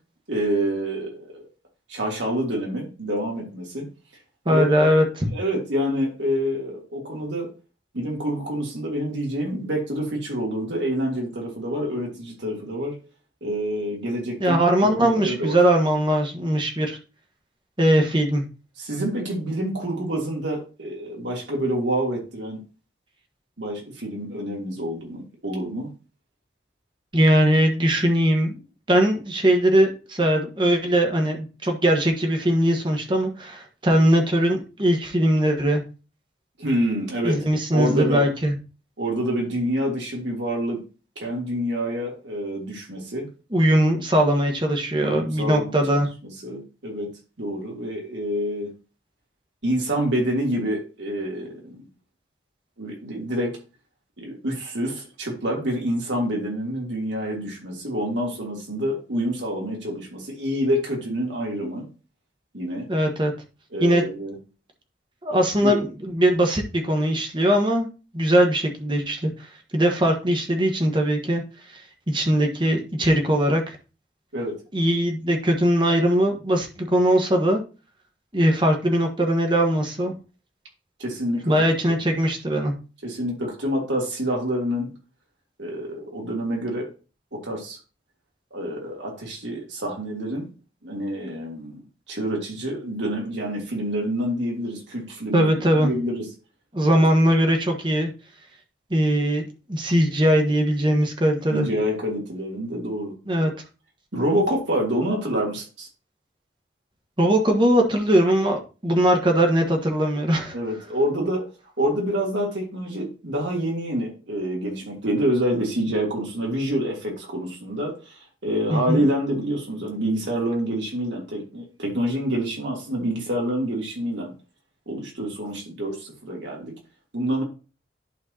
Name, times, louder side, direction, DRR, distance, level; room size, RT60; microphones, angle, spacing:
voice 1, 0.3-1.5 1.9-3.9 4.5-4.9 5.3-7.5 7.9-13.0 13.4-15.6 18.8-22.6 23.6-25.9 36.6-37.4 37.7-38.3 39.0-40.8 41.2-43.3 45.0-46.0 46.4-47.1 47.4-48.7 49.6-51.8 52.8-53.6 54.2-61.9 62.5-62.9 63.7-64.3 65.3-65.8 74.3-74.6 81.0-81.6 83.0-84.9 85.6-86.9 87.3-87.8 88.5-90.5 90.8-91.8 92.1-95.5 95.8-96.3 101.5-103.5 104.1-105.9 110.5-111.5 111.8-124.3 124.9-126.7 127.1-127.4, equal, 80° right, -1 dB, 3.0 m, -27 dB
voice 2, 4.4-5.3 14.4-17.0 17.8-18.5 27.1-28.6 28.9-35.8 37.2-38.6 43.5-46.1 62.9-63.3 63.8-64.0 65.2-67.9 68.1-69.3 69.7-71.4 72.1-73.8 74.7-77.6 78.3-80.1 81.5-82.7 95.3-95.9 96.7-98.1 98.9-101.7 103.3-103.5 107.2-110.5 118.7-119.0, equal, 25° right, 2 dB, 1.5 m, -20 dB
11.5 x 4.8 x 2.9 m, 0.33 s
head